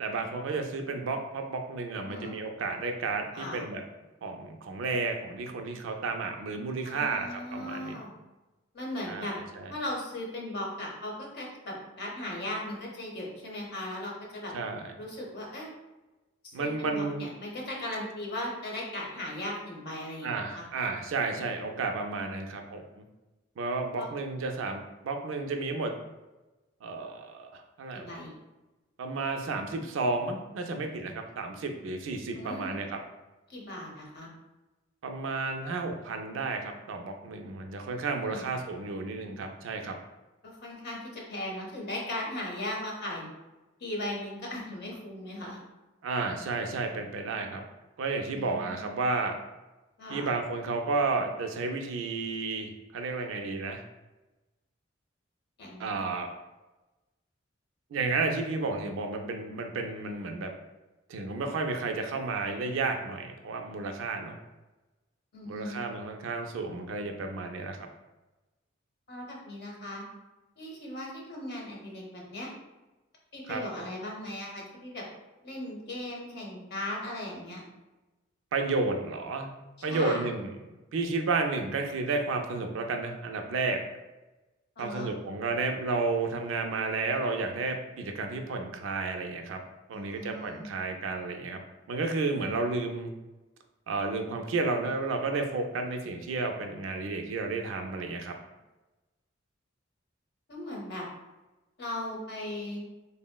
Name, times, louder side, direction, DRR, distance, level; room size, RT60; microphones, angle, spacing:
voice 1, 0.0-3.8 4.2-8.0 9.1-9.3 9.6-9.7 14.5-14.9 16.5-17.3 20.2-23.0 23.6-25.9 26.8-28.1 29.0-33.0 35.0-39.9 46.0-47.6 48.0-49.3 50.1-53.8 55.8-56.3 57.9-60.5 61.1-64.4 65.5-67.8 73.5-73.6 78.5-79.5 79.8-80.5 80.9-83.8 84.8-89.6 89.9-91.6 91.9-93.1 93.9-98.4, right 3 dB, 75° right, 4 dB, 0.4 m, -32 dB
voice 2, 1.9-2.3 3.3-3.6 6.8-8.1 8.7-9.3 9.7-14.5 15.0-15.7 16.4-20.6 22.2-22.5 24.0-24.1 27.9-28.3 32.3-32.9 33.5-34.3 38.1-38.5 40.4-43.3 43.8-45.6 48.3-48.8 50.0-50.3 55.6-55.9 65.3-65.8 69.1-70.0 70.6-72.5 73.3-75.0 75.4-77.6 79.8-80.2 84.8-85.1 89.9-90.7 100.5-101.0 101.8-102.8, left 1 dB, 55° left, -1 dB, 0.7 m, -38 dB
3.6 x 2.0 x 2.2 m, 1.1 s
head